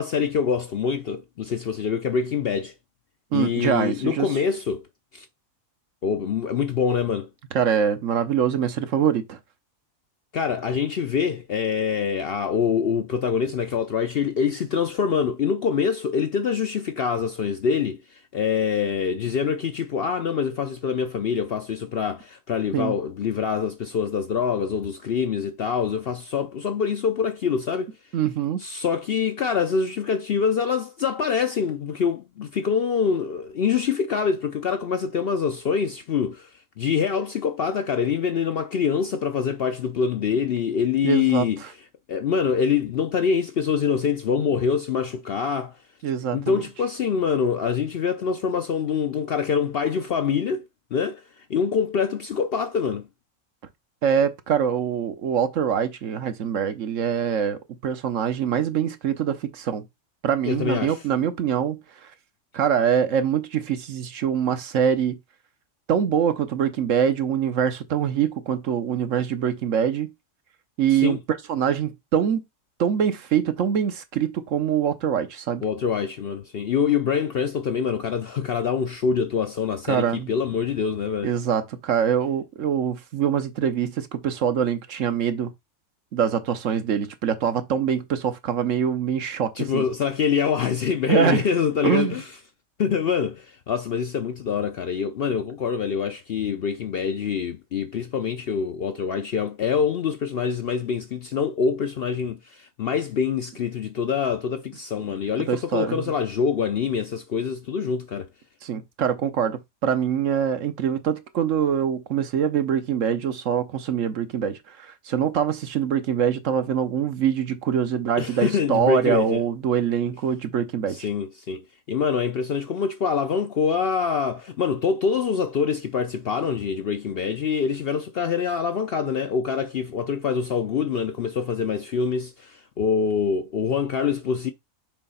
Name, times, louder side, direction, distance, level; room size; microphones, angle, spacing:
voice 1, 0.0-2.7 3.3-4.8 5.1-5.3 6.0-7.3 10.3-27.9 28.6-36.5 36.8-41.8 42.1-45.8 46.3-50.6 50.9-53.1 60.5-61.0 70.9-71.2 75.6-81.3 89.5-92.3 92.8-108.3 118.2-119.4 120.9-134.5, left 6 dB, 55° left, 0.7 m, -25 dB
voice 2, 3.3-4.3 7.5-9.4 22.7-22.9 28.1-28.6 41.0-41.5 46.0-46.6 54.0-59.8 60.2-61.8 62.5-65.2 65.9-70.1 70.8-71.2 71.5-72.4 72.8-75.6 79.9-80.3 81.2-85.5 86.1-89.8 91.1-91.4 91.8-92.2 105.5-106.1 108.6-121.1, right 8 dB, 70° right, 1.3 m, -24 dB
6.8 x 3.3 x 5.5 m
omnidirectional pair, 1.4 m